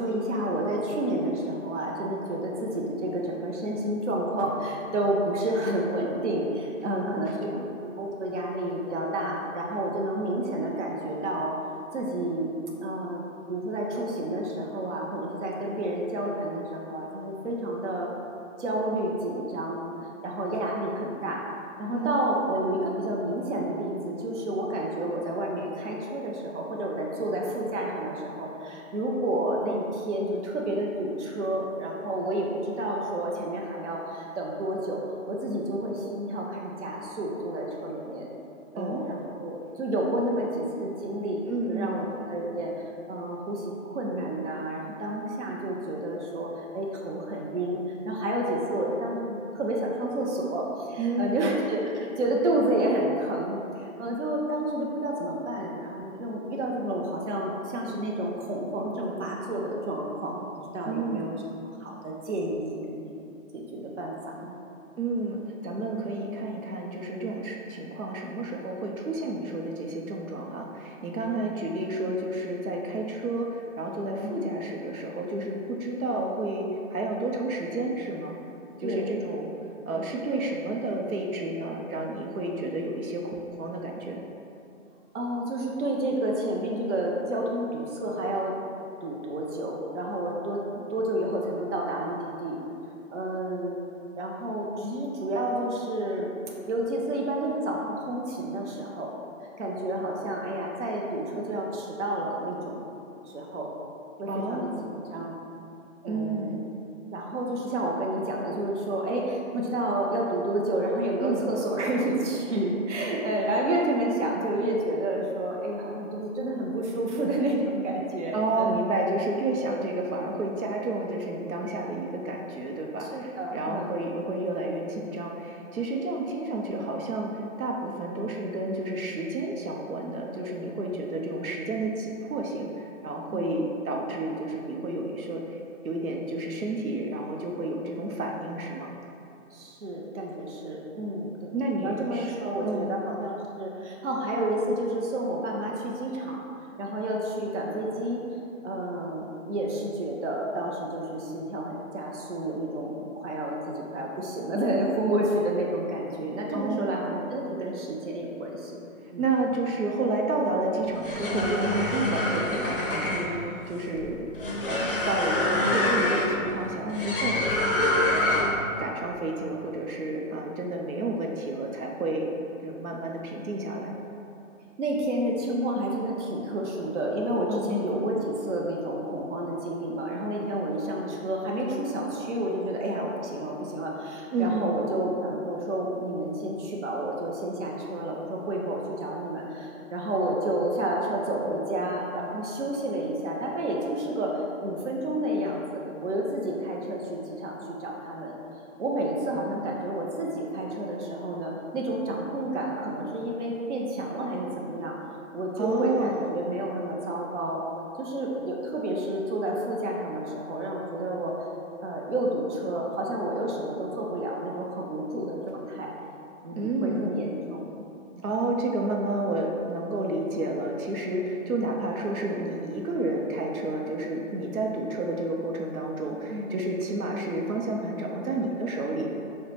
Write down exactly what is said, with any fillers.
一下，我在去年的时候啊，就是觉得自己的这个整个身心状况都不是很稳定，嗯，可能是工作压力比较大，然后我就能明显的感觉到自己，嗯，比如说在出行的时候啊，或者是在跟别人交谈的时候啊，就是非常的焦虑紧张，然后压力很大。然后到我有一个比较明显的例子，就是我感觉我在外面开车的时候，或者我在坐在副驾上的时候，如果那一天就特别的堵车，然后我也不知道说前面还要等多久，我自己就会心跳开始加速，坐在车里面，嗯，然后就有过那么几次经历，嗯，让我觉得有点呃呼吸困难呐、啊，然后当下就觉得说，哎，头很晕，然后还有几次我就当时特别想上厕所，嗯、呃，就是觉得肚子也很疼，呃，就当时就不知道怎么办，然后这种遇到这种好像像是那种恐慌症发作的状况，不知道有没有什么好的建议解决的办法？嗯，咱们可以看一看，就是这种情况什么时候会出现你说的这些症状哈。你刚才举例说，就是在开车，然后坐在副驾驶的时候，就是不知道会还要多长时间，是吗？就是这种，呃，是对什么的未知呢，让你会觉得有一些恐慌的感觉？呃，就是对这个前面这个交通堵塞还要堵多久，然后我多多久以后才能到达目的地？嗯，然后其实主要就是有几次，一般都是早上通勤的时候，感觉好像哎呀，再堵车就要迟到了那种时候，会非常的紧张。嗯，然后就是像我跟你讲的，就是说，哎，不知道要堵多久，然后有没有厕所可以去，呃，然后越这么想，就越觉得说，哎呀，就是真的很不舒服的那种感觉。哦，明白，就是越想这个，反而会加重，就是你当下的一个感觉，对吧？是的。然后会会越来越紧张。其实这样听上去好像大部分都是跟就是时间相关的，就是你会觉得这种时间的紧迫性，然后会导致就是你会有一说有一点就是身体，然后就会有这种反应，是吗？是，感觉是，嗯，那你要这么说，我觉得好像是。哦，还有一次就是送我爸妈去机场，然后要去赶飞机，呃，也是觉得当时就是心跳很加速，有一种快要自己快要不行了才昏过去的那种感觉。那这么说来，好像真的跟时间有关系。那就是后来到达了机场之后，就跟他分享这个，还是就是到了一个特定的情况下之后赶上飞机，或者是啊真的没有问题了，才会慢慢的平静下来。那天的情况还真的挺特殊的，因为我之前有过几次那种恐慌的经历嘛，然后那天我一上车，还没出小区，我就觉得哎呀我不行了不行了，然后我就我说你们先去吧，我就先下车了，我说过一会儿我去找你们，然后我就下了车走回家，然后休息了一下，大概也就是个五分钟的样子，我就自己开车去机场去找他们。我每一次好像感觉我自己开车的时候呢，那种掌控感可能是因为变强了还是怎么样，我就会感觉没有那么糟糕。就是有，特别是坐在副驾上的时候，让我觉得我呃又堵车，好像我又什么都做不了，那种很无助的状态，嗯，会更严重。哦，这个慢慢我能够理解了。其实就哪怕说是你一个人开车，就是你在堵车的这个过程当中，就是起码是方向盘掌握在你的手里，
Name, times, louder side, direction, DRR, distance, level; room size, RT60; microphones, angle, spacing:
voice 1, 0.0-7.4 7.8-11.5 11.9-12.5 12.8-13.2 13.5-18.1 18.6-19.9 20.2-21.4 21.8-35.0 35.3-38.3 38.7-42.7 43.1-47.8 48.1-60.5 60.7-61.4 61.8-63.3 63.5-64.6 74.2-74.5 78.8-79.1 85.1-88.5 89.0-90.6 90.9-92.6 93.1-93.8 94.2-96.3 96.7-99.1 99.6-102.8 103.3-103.7 104.2-105.4 106.0-106.6 107.1-118.8 123.0-123.9 133.3-133.6 139.5-141.5 141.8-146.4 146.8-148.2 148.6-158.8 159.1-159.3 166.8-167.4 174.8-198.3 198.8-204.9 205.3-207.6 208.0-211.4 211.8-215.9 216.4-217.7 218.1-218.2 226.3-226.6, right 1 dB, 55° right, -1 dB, 0.7 m, -30 dB
voice 2, 6.8-7.7 21.9-22.2 38.8-39.1 41.4-42.0 51.0-51.5 60.9-61.3 65.0-78.3 78.8-79.5 79.8-84.2 104.3-104.8 106.1-106.6 111.2-111.5 118.3-135.4 135.8-138.9 141.5-142.3 142.6-142.9 156.5-156.8 159.0-164.3 164.7-172.3 172.6-173.9 177.5-177.8 184.3-184.7 205.6-206.3 216.6-217.1 218.2-229.1, right 2 dB, 90° right, 0 dB, 0.7 m, -30 dB
sound 1, 160.9-168.7, left 1 dB, 40° left, 0.5 m, -26 dB
6.4 x 2.2 x 3.3 m, 2.7 s
hypercardioid pair, 170°, 42 cm